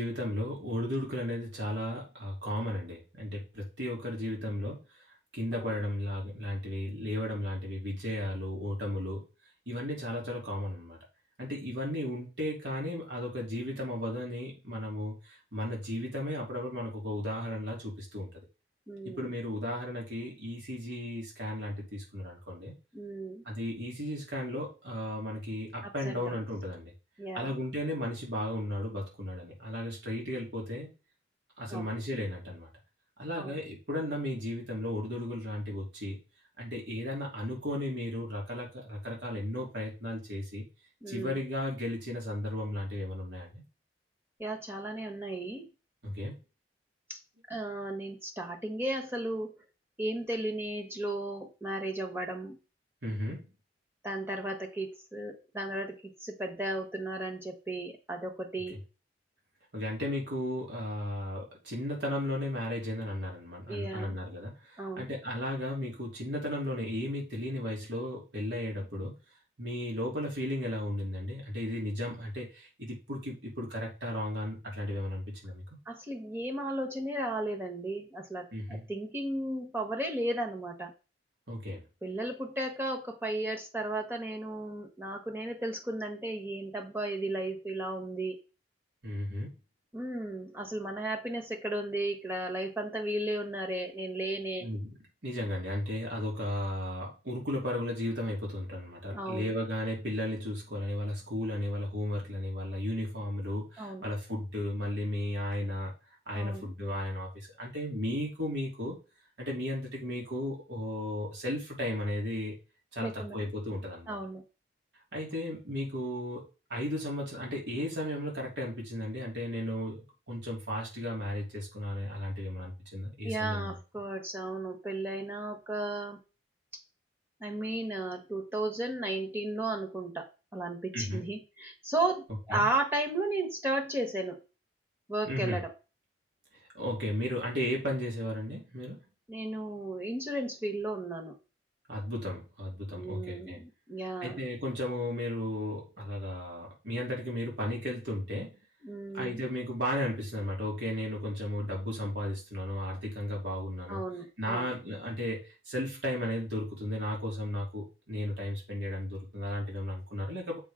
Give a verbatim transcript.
జీవితంలో ఒడిదుడుకులనేది చాలా ఆహ్, కామన్ అండి. అంటే ప్రతి ఒక్కరి జీవితంలో కింద పడడం లాగ లాంటివి, లేవడం లాంటివి, విజయాలు, ఓటములు ఇవన్నీ చాలా చాలా కామన్ అనమాట. అంటే ఇవన్నీ ఉంటే కానీ అదొక జీవితం అవ్వదని మనము మన జీవితమే అప్పుడప్పుడు మనకొక ఉదాహరణలా చూపిస్తూ ఉంటది. హ్మ్. ఇప్పుడు మీరు ఉదాహరణకి ఈసీజీ స్కాన్ లాంటిది తీసుకున్నారనుకోండి. హ్మ్. అది ఈసీజీ స్కాన్‌లో ఆహ్, మనకి up ups and and down అంటూ డౌన్స్. ఉంటదండి. యాహ్! అలాగుంటేనే మనిషి బాగా ఉన్నాడు, బతుకున్నాడని. అలాగే స్ట్రెయిట్‌గా ఎళ్ళిపోతే అసలు అవును. మనిషే లేనట్టనమాట. అలాగా అవును. ఎప్పుడన్నా మీ జీవితంలో ఒడిదుడుకులు లాంటివొచ్చి, అంటే ఏదన్నా అనుకోని మీరు రకరక రకరకాల ఎన్నో ప్రయత్నాలు చేసి, హ్మ్. చివరిగా గెలిచిన సందర్భం లాంటివేమన్నా ఉన్నాయండి? యాహ్! చాలానే ఉన్నాయి. ఓకే. ఆహ్, నేను స్టార్టింగే అసలు ఏం తెలియని ఏజ్‌లో మ్యారేజ్ అవ్వడం, హుహు. దాని తర్వాత కిడ్స్, దాని తర్వాత కిడ్స్ పెద్ద అవుతున్నారని చెప్పి అదొకటి. ఓకే. ఓకే. అంటే మీకు ఆహ్, చిన్నతనంలోనే మ్యారేజ్ అయిందనన్నారనమాట అన్ యాహ్! అనన్నారు గదా! అవును. అంటే అలాగా మీకు చిన్నతనంలోనే ఏమీ తెలియని వయసులో పెళ్లయ్యేటప్పుడు మీ లోపల ఫీలింగ్ ఎలా ఉండిందండి? అంటే ఇది నిజం అంటే ఇది ఇప్పుడుకి ఇప్పుడు కరెక్టా? రాంగా? అట్లాంటివేమన్నా అనిపించిందా మీకు? అసలు ఏం ఆలోచనే రాలేదండి. అసల హుహు. థింకింగ్ పవరే లేదనమాట. ఓకే. పిల్లలు పుట్టాక ఒక ఐదు ఇయర్స్ తర్వాత నేను నాకు నేనే తెలుసుకుందంటే ఏంటబ్బా! ఇది లైఫ్ ఇలా ఉంది. హుహు. హ్మ్. అసలు మన హ్యాపీనెస్ ఎక్కడుంది? ఇక్కడ లైఫ్ అంతా వీళ్ళే ఉన్నారే. నేను లేనే. హ్మ్. నిజంగా అండి. అంటే అదొక ఉరుకుల పరుగుల జీవితం అయిపోతుంటదనమాట. అవును. లేవగానే పిల్లల్ని చూసుకోవాలని, వాళ్ళ స్కూలని, వాళ్ళ హోమ్ వర్క్‌లని, వాళ్ళ యూనిఫార్మ్‌లు, అవును. వాళ్ళ ఫుడ్డు, మళ్ళీ మీ ఆయన, ఆయన అవును. ఫుడ్డు, ఆయన ఆఫీస్. అంటే మీకు మీకు అంటే మీ అంతటికి మీకు ఓహ్, సెల్ఫ్ టైమ్ అనేది చాలా లేకుండా తక్కువైపోతూ ఉంటదనమాట. అవును. అయితే మీకు ఐదు సంవత్సరాలు అంటే ఏ సమయంలో కరెక్ట్‌గా అనిపించిందండి? అంటే నేను కొంచెం ఫాస్ట్‌గా మ్యారేజ్ చేసుకున్నాను అలాంటివేమైనా అనిపించిందా? ఏ యాహ్! సమయంలో? Of course. అవును. పెళ్లయిన ఒక ఐ మీన్ రెండు వేల పంతొమ్మిదిలో అనుకుంటా అలా హుహు. అనిపించింది. So, okay. ఆ టైంలో నేను స్టార్ట్ చేశాను హుహు. వర్క్‌కెళ్ళడం. ఓకే. మీరు అంటే ఏ పని జేసేవారండి మీరు? నేను ఇన్స్యూరెన్స్ ఫీల్డ్‌లో ఉన్నాను. అద్భుతం. అద్భుతం. ఓకే. హ్మ్. ఓకే. యాహ్! అయితే కొంచెము మీరు అలాగా మీ అంతటికి మీరు పనికెళ్తుంటే, హ్మ్. అయితే మీకు బానే అనిపిస్తుందనమాట. ఓకే. నేను కొంచెము డబ్బు సంపాదిస్తున్నాను, ఆర్థికంగా బాగున్నాను. అవును. నా అవును. అంటే సెల్ఫ్ టైమ్ అనేది దొరుకుతుంది. నా కోసం నాకు నేను టైమ్ స్పెండ్ జేయడానికి దొరుకుతుంది. అలాంటివేమన్నా అనుకున్నారా? లేకపో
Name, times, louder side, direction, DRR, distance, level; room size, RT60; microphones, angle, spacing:
voice 1, 0.0-4.8 5.3-9.2 9.7-11.0 11.4-18.4 19.0-22.7 23.4-26.9 27.3-30.9 31.6-32.7 33.2-36.2 36.6-40.6 41.1-43.6 46.0-46.3 53.0-53.4 59.7-69.1 69.6-75.6 78.5-78.8 81.5-81.8 89.0-89.5 94.6-94.9 95.2-105.9 106.3-109.0 109.4-112.6 112.9-114.2 115.1-116.4 116.7-123.8 130.9-131.2 132.5-132.6 135.2-135.6 136.7-139.0 141.9-143.6 144.2-148.6 149.1-154.0 154.4-160.6, left 1 dB, 75° right, -2 dB, 3.3 m, -35 dB
voice 2, 18.9-19.3 22.9-23.5 26.0-26.4 27.2-27.5 31.7-31.9 33.4-33.5 41.0-41.4 44.4-45.7 47.1-47.2 47.5-49.5 50.0-52.6 54.0-58.8 63.7-64.2 64.8-65.1 75.9-80.9 82.0-88.4 89.9-94.7 99.1-99.5 103.8-104.1 106.3-106.7 113.0-113.4 114.1-114.4 123.2-126.2 127.4-134.4 135.1-135.7 139.3-141.3 142.9-144.4 148.8-149.4 153.9-154.7, right 1 dB, 15° right, 3 dB, 1.3 m, -35 dB
7.3 x 5.3 x 3.7 m, 0.31 s
head